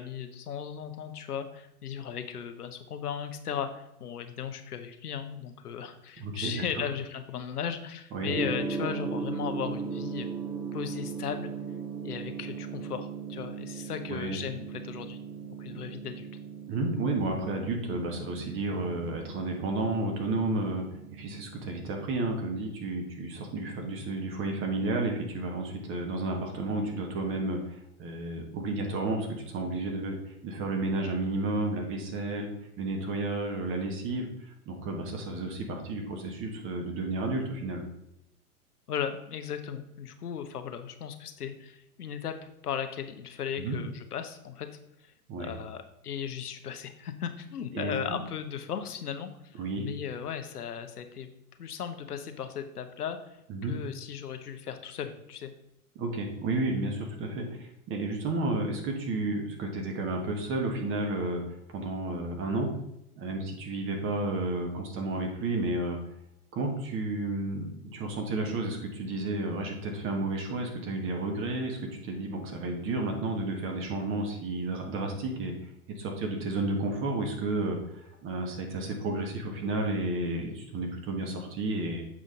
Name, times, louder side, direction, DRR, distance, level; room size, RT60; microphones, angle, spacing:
voice 1, 0.0-10.3 10.7-11.5 12.0-15.2 15.4-16.3 38.9-42.4 42.6-44.7 45.0-45.1 45.4-51.3 51.6-55.5, left 8 dB, 75° left, 8 dB, 1.0 m, -36 dB
voice 2, 6.2-6.8 8.1-8.3 14.1-14.4 16.7-20.8 21.1-32.5 32.8-34.3 34.6-37.8 43.6-43.8 45.3-45.5 47.7-48.2 49.6-49.8 53.5-53.7 55.9-61.4 61.7-62.7 63.2-66.0 66.5-75.5 76.0-82.0, right 2 dB, 25° right, 2 dB, 1.3 m, -32 dB
Gong, 8.3-22.0, right 5 dB, 60° right, 2.2 m, -38 dB
7.5 x 5.1 x 3.7 m, 0.82 s
hypercardioid pair, 110°, 46 cm